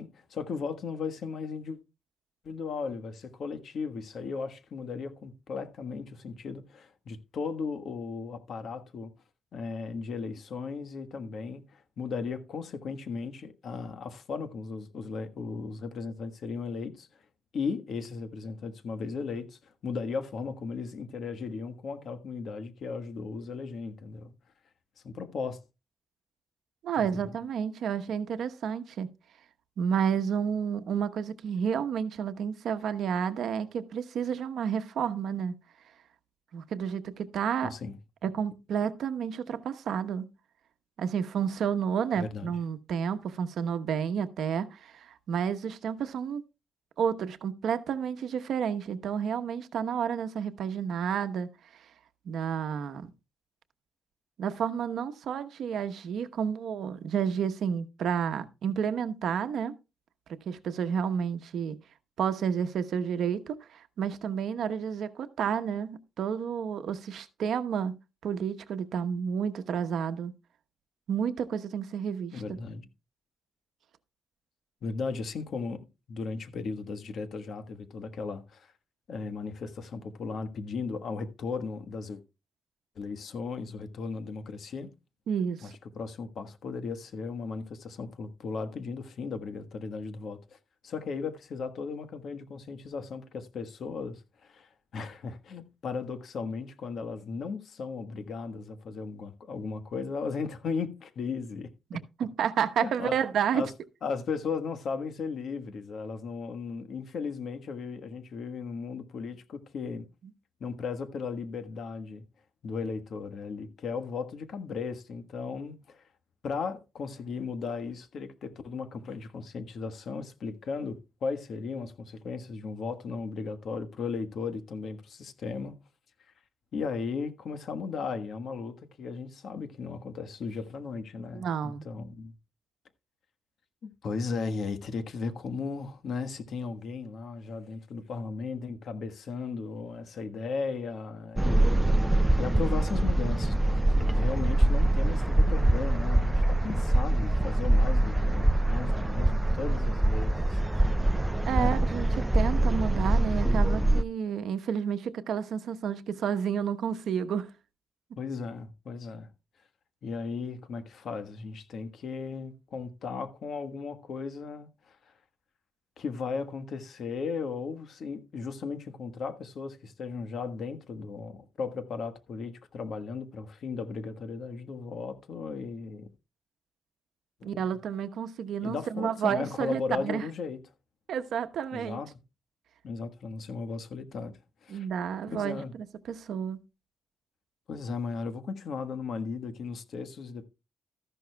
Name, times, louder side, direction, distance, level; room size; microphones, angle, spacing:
voice 1, 0.0-1.8 2.4-9.1 9.5-17.1 17.5-24.3 25.0-25.6 27.0-27.3 37.6-38.0 42.2-42.5 72.3-72.9 74.8-78.7 79.1-82.2 82.9-84.9 85.6-90.6 90.8-101.7 102.8-103.2 103.5-103.7 104.0-110.1 110.6-112.2 112.6-116.0 116.4-125.8 126.7-132.3 133.8-142.0 142.4-150.8 151.5-151.8 158.2-159.3 160.0-165.0 166.0-176.1 177.4-177.7 178.6-180.6 181.7-182.2 182.8-184.9 185.3-185.7 187.7-190.5, left 5 dB, 65° left, 1.4 m, -36 dB
voice 2, 26.8-29.1 29.8-35.6 36.5-37.7 38.2-40.3 41.0-46.4 47.0-51.5 52.2-53.1 54.4-59.8 60.5-61.8 62.2-67.9 68.2-70.3 71.1-72.4 85.3-85.7 101.9-103.6 131.3-131.8 151.5-157.5 177.4-180.2 181.1-182.0 184.7-186.6, right 7 dB, 75° right, 1.0 m, -30 dB
sound 1, 141.4-154.0, right 1 dB, 10° right, 0.4 m, -24 dB
14.0 x 11.0 x 2.3 m
cardioid pair, 120°, 0 cm